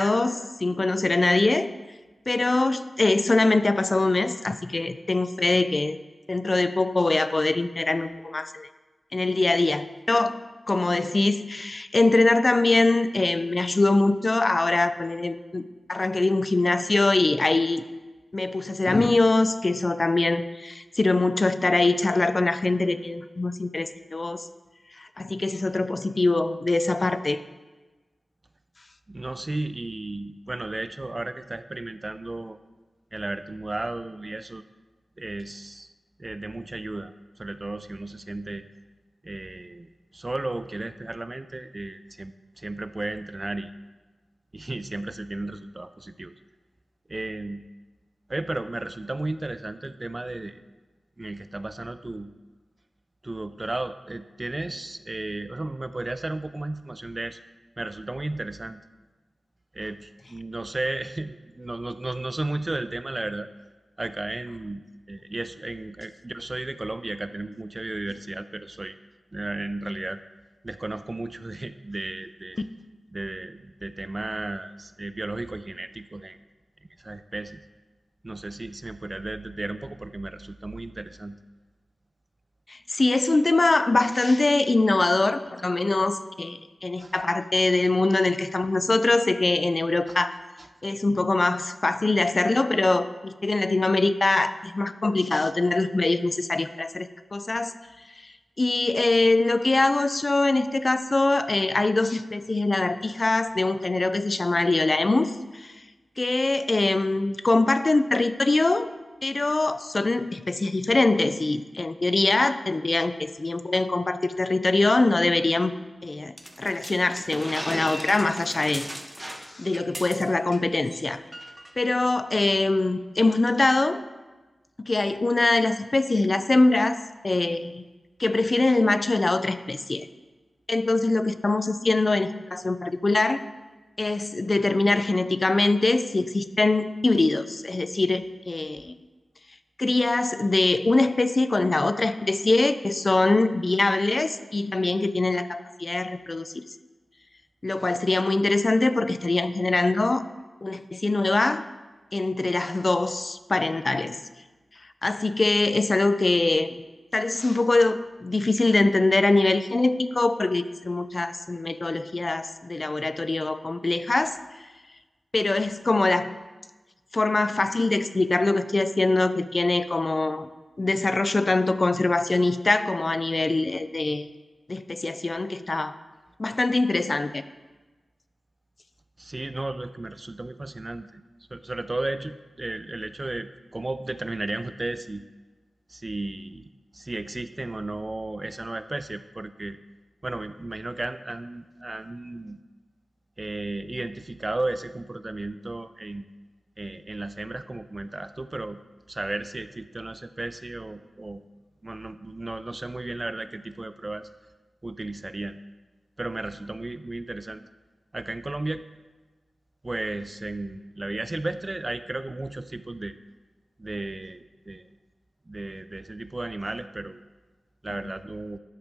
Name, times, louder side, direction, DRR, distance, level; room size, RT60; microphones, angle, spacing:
voice 1, 0.0-1.7 2.3-6.0 6.3-8.7 9.1-15.6 15.9-17.9 18.3-24.4 25.0-27.4 82.7-90.3 90.8-97.7 98.6-105.7 106.2-108.9 109.2-115.7 116.0-118.9 119.4-121.2 121.8-124.0 124.8-127.0 127.2-127.8 128.2-130.1 130.7-133.4 134.0-138.9 139.8-146.6 147.6-150.2 150.6-151.6 152.1-154.2 155.0-156.8 157.1-164.3 165.3-166.3 167.1-170.5 170.8-174.3 174.7-175.9 176.4-177.4, left 2 dB, 45° left, 12 dB, 0.5 m, -23 dB
voice 2, 29.1-32.6 33.1-34.6 35.2-35.9 36.2-38.6 39.2-43.7 44.5-46.3 47.1-47.7 48.3-50.6 51.2-52.3 53.2-57.4 57.8-58.8 59.7-63.5 64.0-64.8 65.1-69.0 69.3-70.2 70.6-72.6 73.1-76.4 77.0-77.6 78.2-81.4 87.0-87.2 88.1-88.2 90.1-90.2 179.2-181.2 181.5-185.2 185.9-189.8 190.2-192.6 193.4-196.3 196.8-198.8 199.1-201.4 201.8-204.3 204.8-205.6 206.2-207.6 208.1-208.8 209.8-213.1 213.8-214.9 215.5-217.2 217.8-218.6, right 2 dB, 35° right, 11 dB, 0.5 m, -34 dB
sound 1, 116.4-120.6 120.9-121.0 121.3-121.7, equal, 10° right, 1.0 m, -36 dB
12.5 x 8.0 x 3.6 m, 1.2 s
wide cardioid pair, 60°, 0 cm